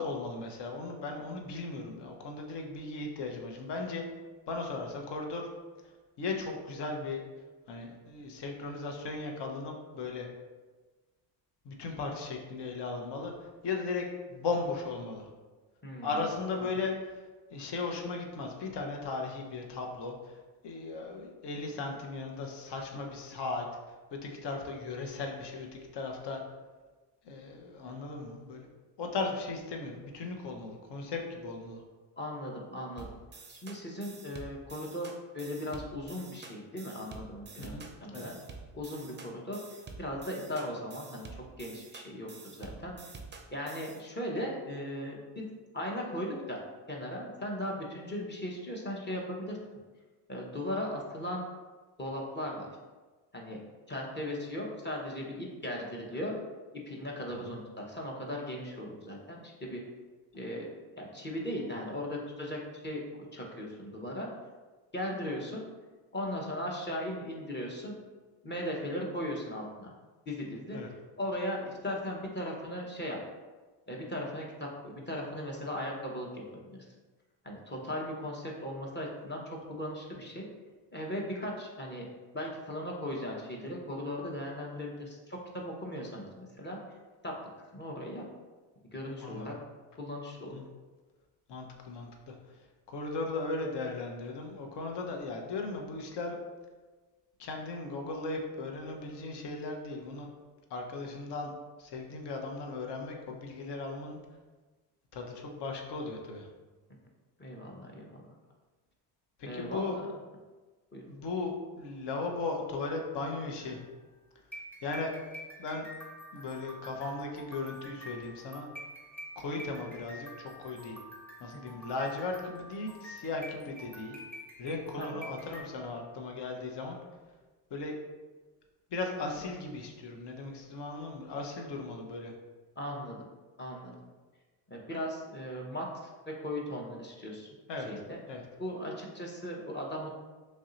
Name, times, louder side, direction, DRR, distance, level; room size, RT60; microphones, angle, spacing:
voice 1, 0.0-4.0 4.5-5.5 6.2-7.2 7.7-10.3 11.6-15.3 16.0-20.4 20.6-23.7 24.1-26.4 27.2-28.7 29.0-31.8 37.6-37.8 38.1-38.3 57.3-57.6 70.7-70.9 89.2-89.5 90.5-90.6 91.5-92.3 92.9-96.4 97.4-100.3 100.7-101.5 101.8-104.2 105.1-106.5 109.4-110.0 111.1-113.8 114.8-115.1 115.6-115.9 116.3-118.7 119.4-121.0 121.4-124.2 124.6-127.0 127.7-127.9 128.9-132.3 137.7-137.9 138.3-138.4, left 3 dB, 55° left, 2 dB, 0.9 m, -37 dB
voice 2, 15.8-16.1 16.6-16.7 32.2-33.1 33.5-38.4 38.7-39.6 40.0-42.9 43.5-45.5 45.7-49.6 50.3-51.4 52.0-52.7 53.3-53.6 53.9-56.4 56.7-59.8 60.3-60.7 61.0-63.0 63.3-64.3 64.9-65.6 66.1-68.0 68.4-69.9 70.3-70.8 71.2-73.2 73.9-76.8 77.4-80.5 80.9-82.1 82.3-86.8 87.2-87.3 87.7-88.2 88.9-89.5 90.0-90.6 107.4-108.2 109.4-110.0 110.9-111.0 121.5-121.8 125.0-125.2 132.8-133.3 133.6-133.9 134.7-137.5 137.9-138.2 138.6-140.1, left 1 dB, 20° left, -2 dB, 0.8 m, -38 dB
sound 1, 33.0-44.0, right 4 dB, 25° right, 0.5 m, -49 dB
sound 2, 113.6-125.6, equal, 5° left, 1.1 m, -48 dB
3.2 x 2.7 x 3.8 m, 1.3 s
supercardioid pair, 70°, 50 cm